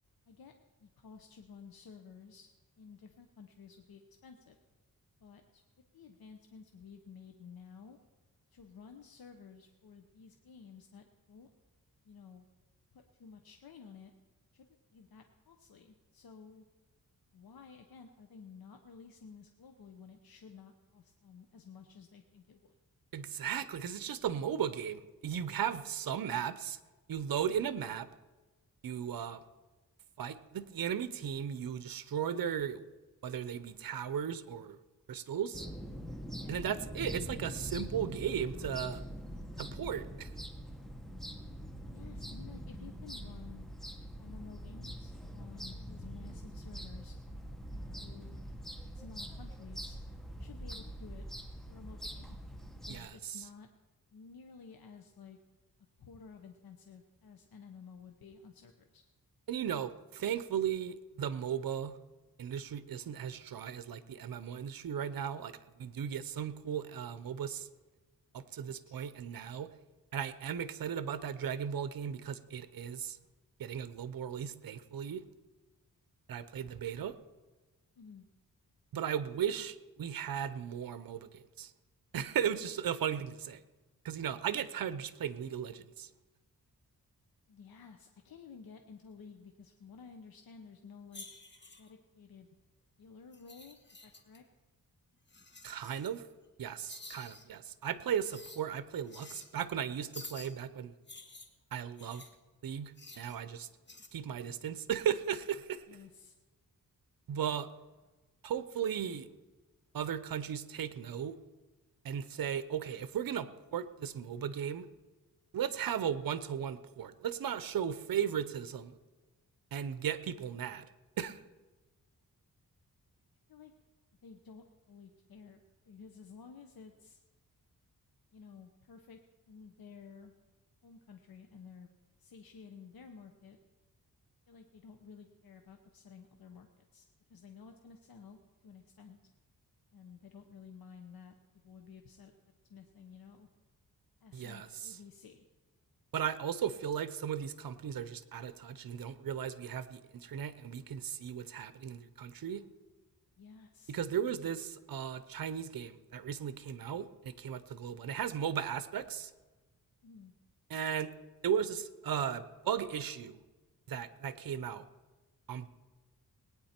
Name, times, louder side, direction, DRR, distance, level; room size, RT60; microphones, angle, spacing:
voice 1, 0.8-2.5 2.8-4.6 5.2-5.6 5.9-8.0 8.5-11.5 12.0-12.5 12.9-14.1 14.5-16.6 17.3-22.8 36.4-36.6 41.9-43.7 44.2-47.2 48.0-48.4 48.9-50.0 50.4-51.2 51.7-52.4 52.7-53.7 54.1-55.4 56.0-59.0 68.7-69.0 78.0-78.3 87.5-91.3 91.8-92.6 93.0-94.4 105.9-106.3 123.5-123.7 124.2-127.2 128.3-129.2 129.5-130.3 130.8-131.9 132.2-133.6 134.5-139.2 139.9-142.3 142.7-143.5 144.2-145.4 153.4-153.9 160.0-160.3, left 6 dB, 75° left, 5 dB, 1.0 m, -53 dB
voice 2, 23.1-26.8 27.1-28.1 28.8-29.4 30.2-32.9 33.2-34.8 35.1-35.7 36.5-39.0 39.6-40.3 52.9-53.4 59.5-62.0 62.4-67.7 68.3-69.7 70.1-73.2 73.6-75.2 76.3-77.2 78.9-81.7 82.1-83.6 84.0-86.1 95.6-96.2 96.6-100.9 101.7-102.2 102.6-103.7 104.1-105.8 107.3-107.7 108.4-109.3 109.9-111.4 112.0-114.9 115.5-118.9 119.7-120.8 121.2-121.4 144.3-144.9 146.1-152.6 153.9-159.3 160.7-161.1 161.4-163.4 163.9-164.9 165.5-165.7, right 8 dB, 70° right, 14 dB, 0.8 m, -36 dB
sound 1, 35.5-53.0, equal, ahead, 1.1 m, -44 dB
sound 2, 91.1-91.9 93.3-94.4 95.3-96.2 96.9-97.5 98.3-98.6 99.1-99.5 100.1-100.5 101.1-102.3 103.0-103.4 103.9-104.1, left 3 dB, 30° left, 1.4 m, -50 dB
20.0 x 9.5 x 4.4 m, 1.2 s
wide cardioid pair, 90°, 36 cm